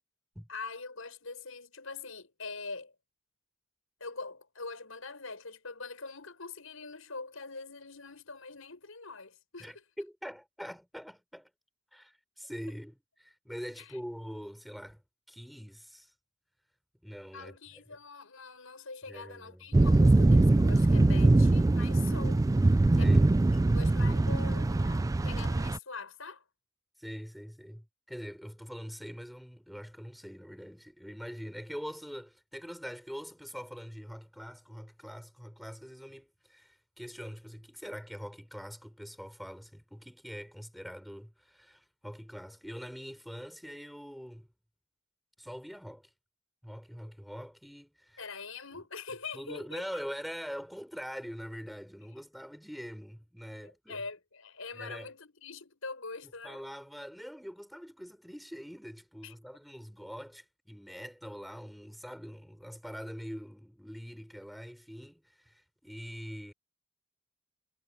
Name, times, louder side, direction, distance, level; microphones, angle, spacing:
voice 1, 0.5-2.9 4.0-9.8 13.8-13.9 17.3-22.5 23.0-23.2 23.5-26.4 48.2-49.8 53.6-56.6 59.2-59.3, left 4 dB, 85° left, 5.8 m, -43 dB
voice 2, 9.6-11.5 11.9-15.0 15.3-16.1 17.0-17.6 19.1-19.7 23.0-23.3 27.0-44.5 45.4-46.1 46.6-48.2 48.7-48.8 49.3-54.0 54.7-55.1 56.4-66.5, equal, ahead, 4.8 m, -44 dB
sound 1, 19.7-25.8, right 2 dB, 15° right, 0.3 m, -23 dB
head